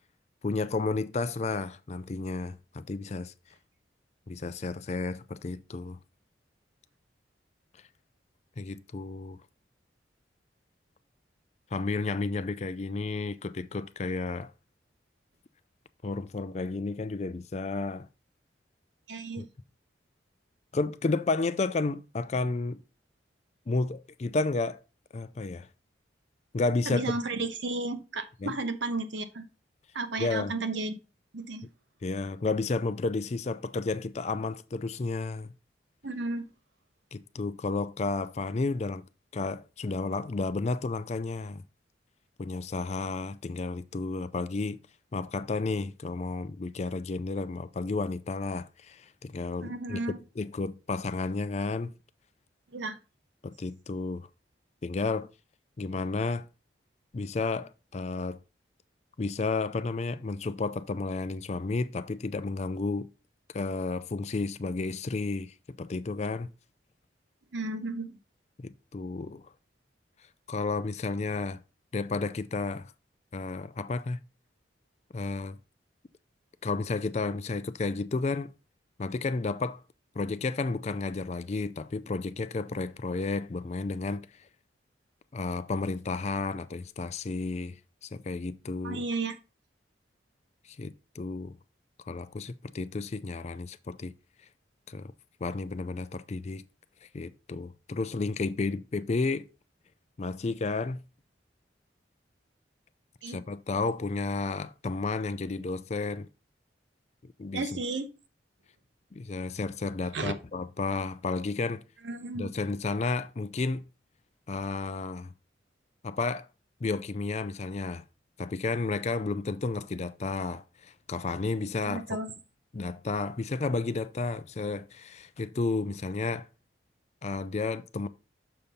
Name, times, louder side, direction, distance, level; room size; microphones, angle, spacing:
voice 1, 0.4-3.3 4.3-6.0 8.6-9.4 11.7-14.5 16.0-18.1 19.4-19.5 20.7-22.8 23.7-24.8 25.1-25.7 26.5-27.1 28.4-28.5 30.2-30.6 32.0-35.5 37.1-39.1 39.3-41.6 42.4-44.8 45.1-50.0 50.4-51.9 53.4-54.3 54.8-55.3 55.8-56.5 57.1-58.4 59.2-63.1 63.5-66.5 68.6-69.5 70.5-71.6 71.9-72.9 73.3-74.2 75.1-75.6 76.6-78.5 79.0-79.8 80.2-84.3 85.3-87.8 88.0-89.0 90.7-91.6 92.0-94.1 94.9-95.1 95.4-96.6 97.1-99.5 100.2-101.0 103.3-106.3 107.4-107.7 109.1-111.8 112.3-113.8 114.5-115.3 116.0-116.5 116.8-118.0 118.4-122.1 122.7-126.5 127.2-128.1, left 3 dB, 35° left, 0.4 m, -32 dB
voice 2, 19.1-19.5 26.9-29.5 29.9-30.9 31.3-31.7 36.0-36.5 49.6-50.2 52.7-53.0 67.5-68.1 88.8-89.4 103.2-103.4 107.5-108.0 110.1-110.3 112.0-112.5 121.8-122.3, right 2 dB, 80° right, 1.0 m, -33 dB
6.7 x 5.4 x 4.2 m
head